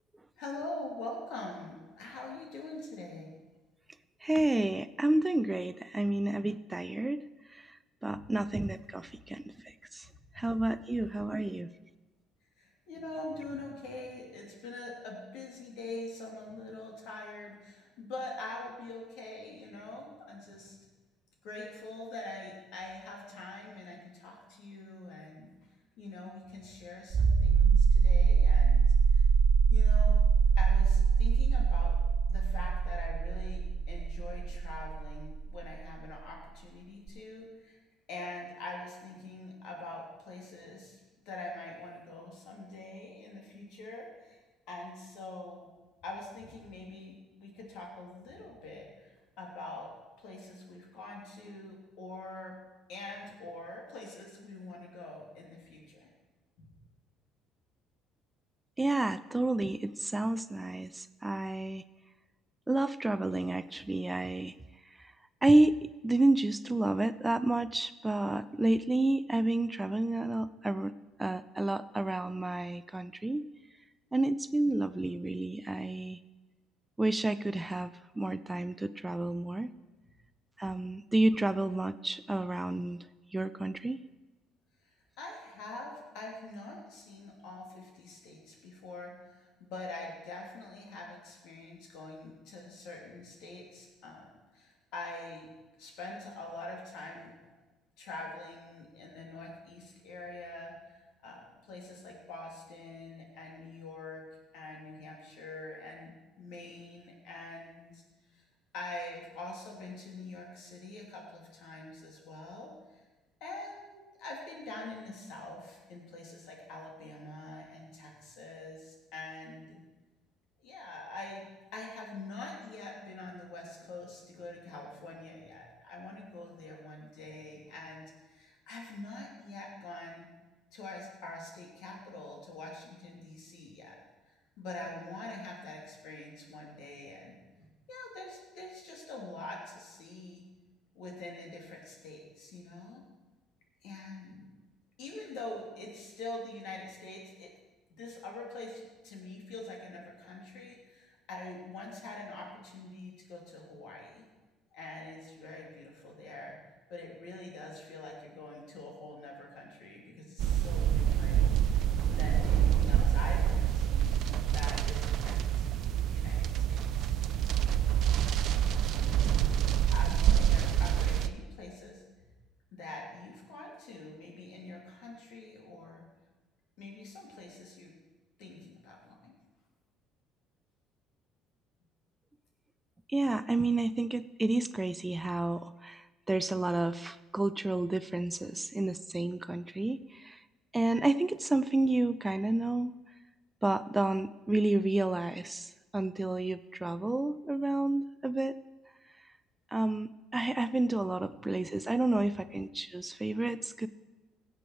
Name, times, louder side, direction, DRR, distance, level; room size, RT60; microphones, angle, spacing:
voice 1, 0.4-3.3 8.1-8.2 10.0-10.4 12.6-20.8 21.4-25.5 26.0-29.3 29.7-30.2 30.6-32.0 32.3-37.8 38.1-41.0 41.2-44.4 44.7-45.7 46.0-49.9 50.2-52.6 52.9-56.1 56.6-56.7 84.8-94.3 94.5-95.5 95.8-97.3 98.0-104.2 104.5-108.0 108.3-108.4 108.7-113.0 113.4-119.8 120.6-121.5 121.7-130.3 130.7-134.0 134.6-140.5 140.9-143.0 143.8-144.4 145.0-147.5 147.9-154.3 154.7-156.6 156.9-161.4 162.0-164.2 164.5-165.8 166.1-167.5 168.6-169.1 169.9-172.0 172.7-176.1 176.8-177.9 178.4-179.4 201.2-201.3, left 2 dB, 75° left, 0 dB, 2.9 m, -45 dB
voice 2, 4.2-7.2 7.5-7.8 8.0-10.1 10.3-11.7 58.8-61.8 62.7-64.5 65.0-65.1 65.4-70.9 71.2-73.4 74.1-76.2 77.0-77.9 78.2-79.7 80.6-83.0 83.3-84.0 183.1-190.4 190.7-192.9 193.6-198.5 199.7-203.9, right 2 dB, 15° right, 14 dB, 0.5 m, -30 dB
sound 1, 27.1-35.6 37.1-37.2, right 6 dB, 45° right, 1.0 m, -24 dB
sound 2, 160.4-171.3, right 9 dB, 65° right, 0.5 m, -27 dB
16.0 x 7.9 x 4.7 m, 1.2 s
supercardioid pair, 70°, 0 cm